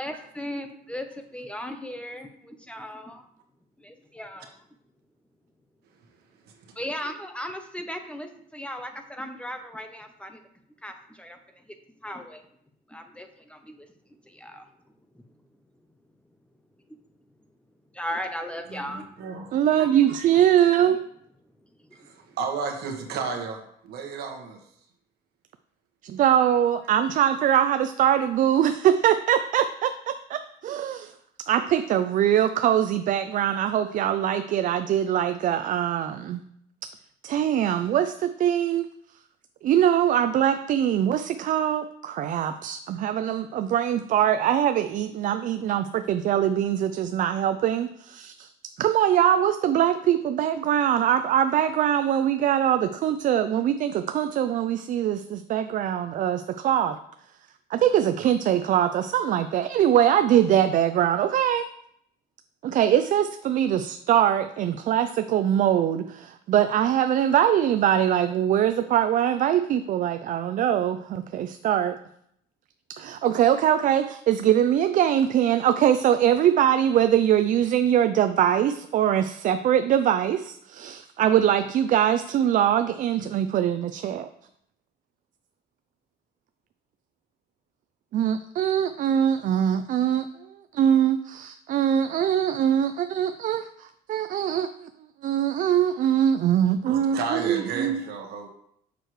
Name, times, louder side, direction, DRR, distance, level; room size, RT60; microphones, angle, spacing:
voice 1, 0.0-3.2 3.8-4.6 6.8-10.4 10.8-11.4 12.0-12.4 12.9-13.9 14.3-14.6 17.9-19.0 20.9-21.0, equal, 5° left, 6 dB, 0.7 m, -36 dB
voice 2, 18.7-19.5 19.8-20.2 22.0-24.6 96.9-98.5, right 5 dB, 70° right, 3 dB, 1.4 m, -33 dB
voice 3, 19.5-21.0 26.0-31.1 31.5-36.4 37.2-38.9 39.6-48.5 48.8-57.0 57.7-61.7 62.6-72.0 73.0-84.3 88.1-90.2 90.7-94.9 95.2-98.0, right 10 dB, 50° right, 9 dB, 0.4 m, -22 dB
6.7 x 6.3 x 3.1 m, 0.71 s
cardioid pair, 110°, 17 cm